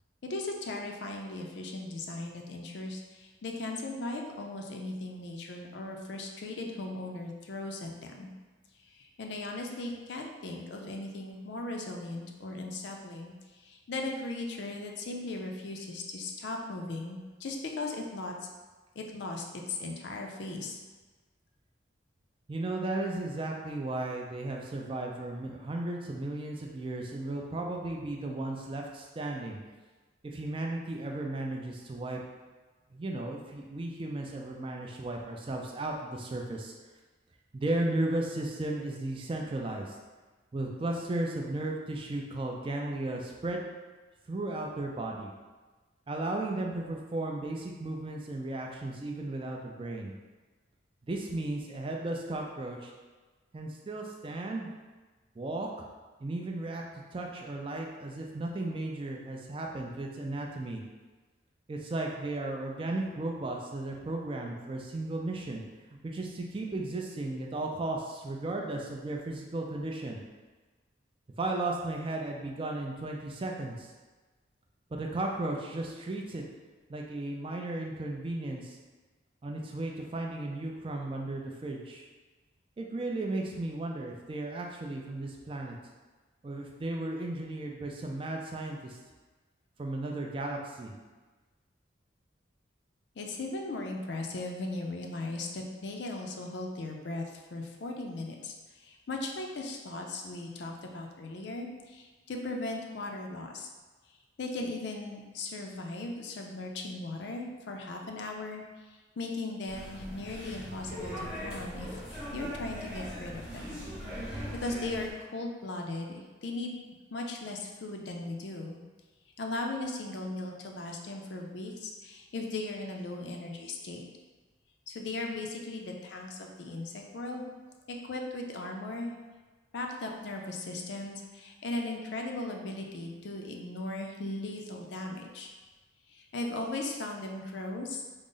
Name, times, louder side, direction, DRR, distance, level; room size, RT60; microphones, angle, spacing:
voice 1, 0.2-8.3 8.9-13.3 13.6-18.3 19.0-20.8 93.2-98.5 98.8-103.7 104.4-108.6 109.2-114.3 114.6-116.8 117.1-118.8 119.4-124.0 124.9-127.5 127.9-129.1 129.7-135.5 136.1-138.0, left 2 dB, 65° left, 2 dB, 0.4 m, -38 dB
voice 2, 22.5-29.6 30.2-32.2 32.9-36.7 37.5-40.0 40.5-43.6 44.3-45.3 46.1-50.2 51.1-52.9 53.5-54.7 55.4-55.9 56.2-56.8 57.1-60.8 61.7-65.6 66.0-70.2 71.4-73.9 74.9-76.4 76.9-78.8 79.4-82.0 82.8-85.8 86.4-89.0 89.8-90.9, right 2 dB, 25° right, 0 dB, 0.3 m, -35 dB
sound 1, 109.7-115.1, equal, 5° right, 0.7 m, -40 dB
3.7 x 2.0 x 3.8 m, 1.3 s
head